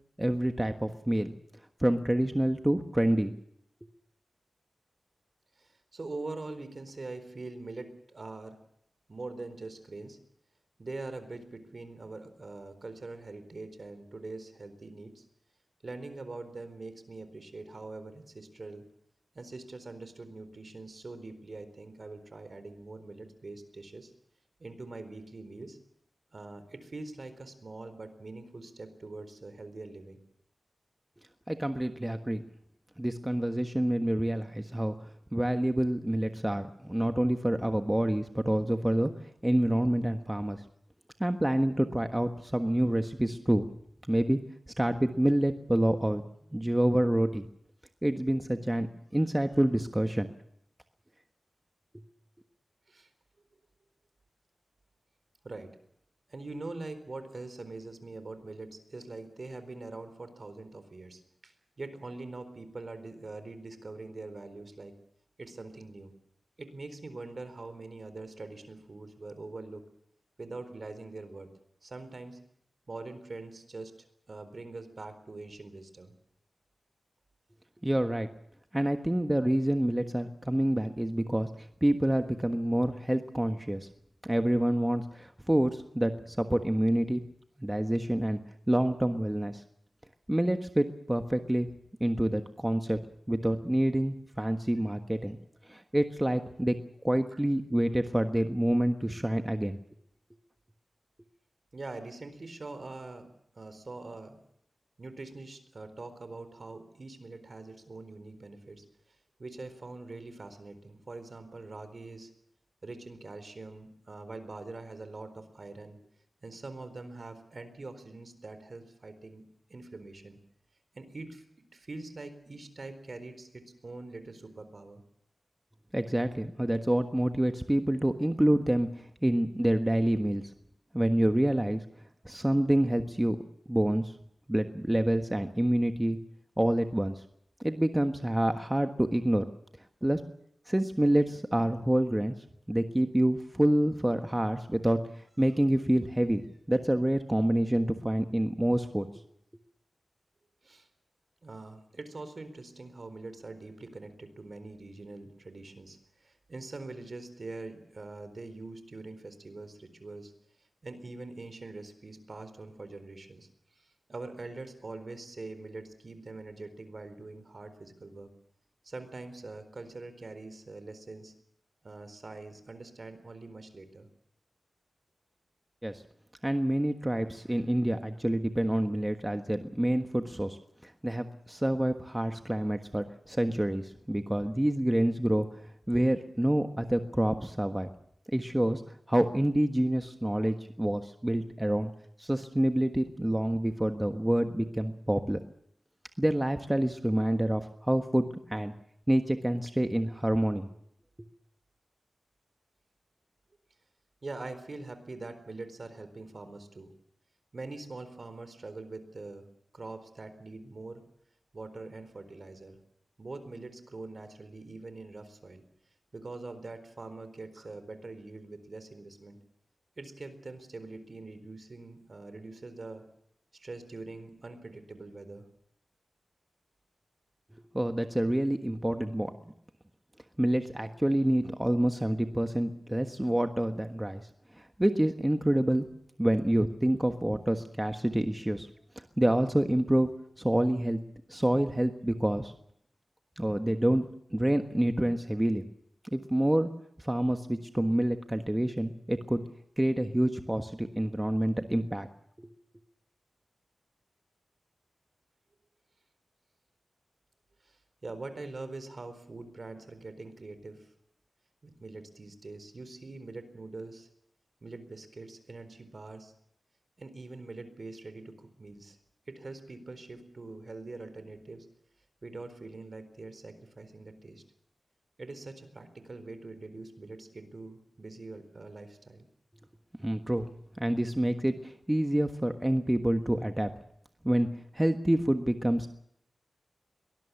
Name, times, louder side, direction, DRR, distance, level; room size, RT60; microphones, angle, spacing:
voice 1, 0.2-1.3 1.8-3.3 31.5-32.4 33.0-34.9 35.3-39.1 39.4-40.6 41.2-43.6 44.1-44.4 44.8-46.2 46.5-47.5 48.0-48.9 49.1-50.3 77.8-78.3 78.7-83.9 84.2-87.2 87.6-88.4 88.7-89.6 90.3-91.7 92.0-93.0 93.3-95.4 95.7-96.8 97.0-99.8 125.9-130.5 130.9-131.8 132.2-133.4 133.7-134.1 134.5-136.2 136.6-137.2 137.6-139.4 140.0-140.2 140.7-142.3 142.7-145.0 145.4-146.4 146.7-149.1 175.8-176.0 176.4-185.5 185.9-187.9 188.3-188.8 189.1-191.9 192.2-195.4 196.2-198.7 199.1-200.7 227.7-229.3 230.4-234.2 234.6-235.9 236.2-238.7 239.0-240.1 240.4-241.0 241.3-242.5 243.4-244.0 244.3-245.6 246.1-246.7 247.0-249.4 249.8-252.1 252.4-252.5 280.0-280.5 280.8-283.7 284.2-284.5 284.7-285.9, right 1 dB, 15° right, 7 dB, 1.4 m, -27 dB
voice 2, 5.6-8.6 9.1-10.2 10.8-15.2 15.8-18.8 19.3-24.1 24.6-25.8 26.3-30.2 52.9-53.1 55.4-55.7 56.3-64.9 65.4-66.1 66.6-69.8 70.4-71.5 71.8-72.4 72.9-73.9 74.3-76.1 95.6-95.8 101.7-103.3 103.5-104.4 105.0-108.8 109.4-112.3 112.8-116.0 116.4-119.4 119.7-120.4 120.9-121.4 121.7-125.0 150.6-150.9 151.4-160.3 160.8-163.5 163.7-168.3 168.8-171.3 171.8-174.1 204.2-207.0 207.5-209.5 209.7-211.0 211.5-212.8 213.2-215.6 216.1-219.4 220.0-223.1 223.5-225.5 257.6-260.9 261.6-264.1 264.6-266.3 267.0-269.0 269.3-271.7 272.2-274.4 275.2-279.2, right 3 dB, 55° right, 11 dB, 4.2 m, -43 dB
23.0 x 20.0 x 7.1 m, 0.72 s
wide cardioid pair, 75°, 0 cm